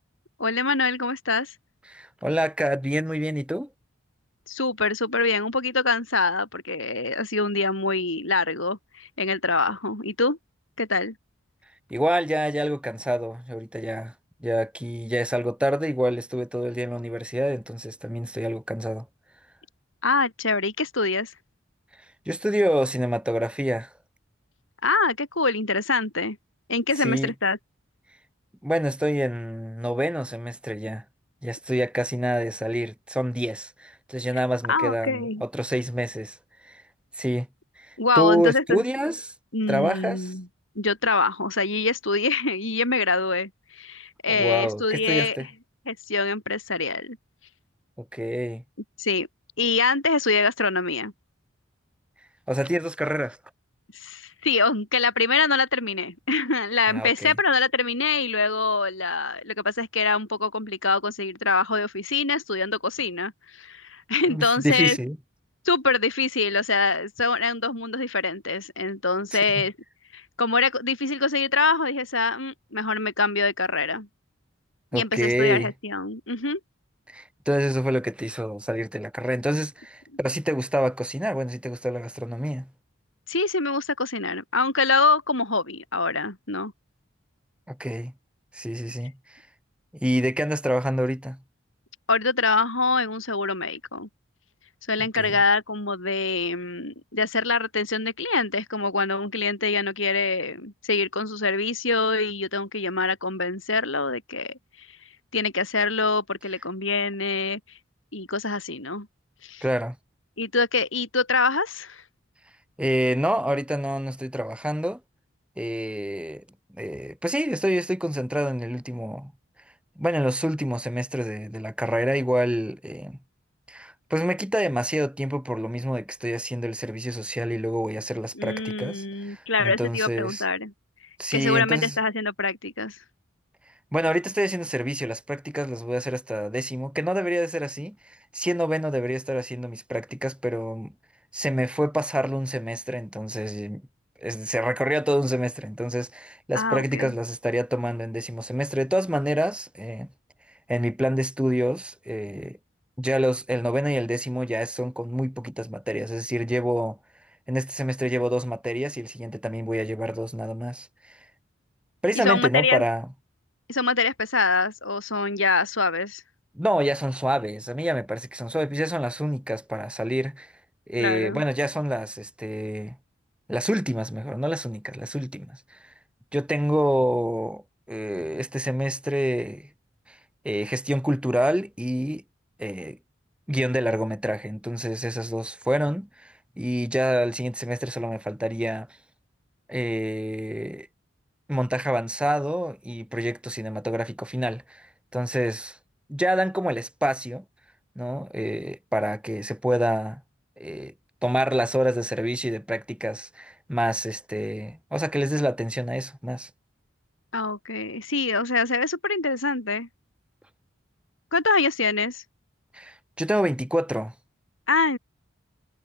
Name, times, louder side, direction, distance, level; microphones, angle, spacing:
voice 1, 0.4-1.5 4.5-10.4 10.8-11.1 20.0-21.3 24.8-26.4 26.7-27.6 34.7-35.4 38.0-38.8 39.5-40.5 40.8-45.4 45.9-47.2 49.0-49.3 49.6-51.1 53.9-63.3 63.6-65.0 65.6-69.7 70.1-74.1 74.9-76.6 83.3-86.7 92.1-94.1 94.9-104.6 105.3-107.6 108.1-109.1 109.4-109.6 110.4-112.0 128.3-130.7 131.3-133.0 146.5-147.1 162.1-162.8 163.7-166.2 171.0-171.4 207.3-209.9 211.3-212.2 214.7-215.0, left 4 dB, 80° left, 7.5 m, -24 dB
voice 2, 1.9-3.7 11.9-14.1 14.4-19.1 22.3-23.9 27.0-27.3 28.6-31.0 31.4-36.4 36.6-36.8 37.1-37.5 37.8-39.3 39.7-40.3 44.3-45.5 48.0-48.6 52.5-53.4 56.9-57.3 64.3-65.2 69.3-69.4 74.9-75.7 77.1-82.7 87.7-88.1 88.5-89.4 90.0-91.4 95.2-95.4 109.6-110.0 112.8-115.0 115.6-116.4 116.8-119.3 120.0-123.2 123.7-130.4 131.2-132.0 133.9-140.9 141.3-143.8 144.2-150.1 150.7-152.6 153.0-157.0 157.5-161.2 162.0-163.1 166.6-170.5 170.9-173.0 173.5-175.8 176.3-177.6 177.9-179.7 180.1-180.2 180.4-182.2 182.6-183.0 183.5-188.9 189.7-190.9 191.5-195.8 196.1-197.4 198.0-200.2 200.6-200.9 201.2-206.5 212.7-214.1, equal, 5° right, 3.7 m, -27 dB
head